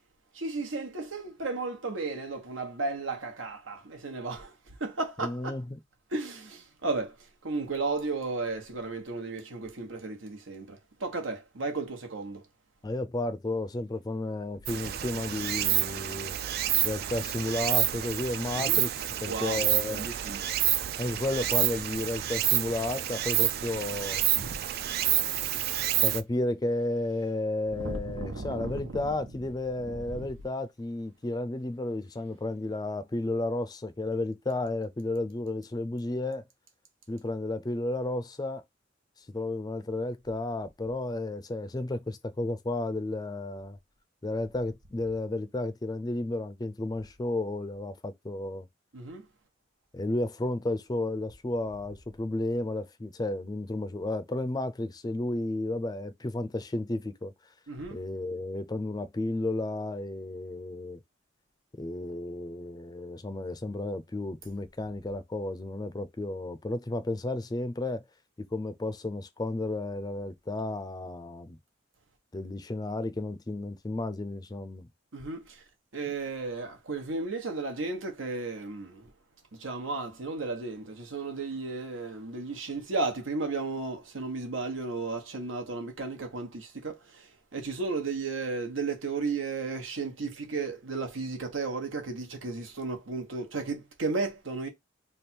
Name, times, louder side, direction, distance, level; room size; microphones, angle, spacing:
voice 1, 0.3-5.6 6.1-7.2 7.4-12.4 16.5-16.6 18.5-18.8 19.2-20.4 24.3-24.6 27.7-29.5 29.8-30.3 48.9-49.3 57.7-58.0 75.1-75.6 75.9-79.1 79.5-94.7, right 3 dB, 85° right, 1.2 m, -34 dB
voice 2, 5.2-5.8 12.8-16.4 16.8-20.1 21.0-24.2 26.0-36.4 37.1-38.6 39.3-43.8 44.2-48.7 49.9-57.3 57.9-61.0 61.7-68.0 68.4-71.6 72.3-74.9, left 2 dB, 20° left, 0.4 m, -32 dB
Stream, 14.7-26.2, right 13 dB, 50° right, 0.3 m, -28 dB
3.4 x 2.4 x 4.3 m
head